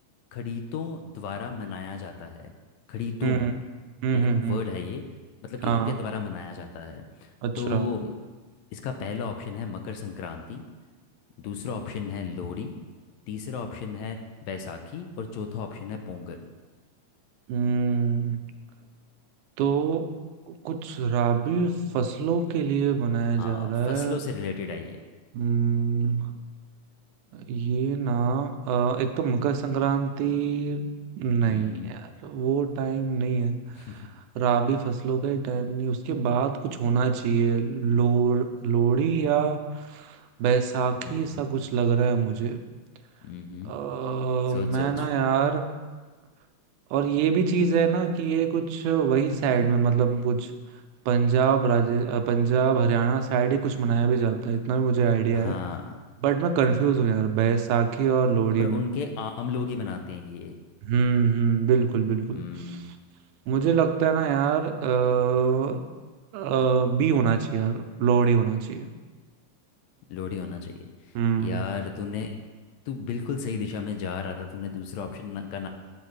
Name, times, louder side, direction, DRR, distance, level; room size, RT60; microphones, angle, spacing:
voice 1, 0.3-2.5 2.9-3.4 4.1-5.0 5.4-8.1 8.7-10.6 11.4-12.7 13.3-16.4 23.4-25.0 31.4-32.0 33.7-34.0 41.0-41.5 43.2-43.8 44.5-45.1 55.3-56.0 58.5-60.5 62.3-62.9 70.1-72.4 72.9-75.7, left 5 dB, 80° left, 5 dB, 1.9 m, -34 dB
voice 2, 3.2-3.5 4.0-4.6 5.6-6.0 7.4-7.9 17.5-18.5 19.6-20.1 20.5-24.2 25.3-26.3 27.3-30.8 31.2-33.6 34.4-42.6 43.7-45.6 46.9-50.5 51.1-55.6 56.2-58.8 60.8-62.4 63.5-65.8 66.3-68.9 71.2-71.6, right 6 dB, 90° right, 7 dB, 2.0 m, -24 dB
8.6 x 6.5 x 3.2 m, 1.3 s
omnidirectional pair, 3.3 m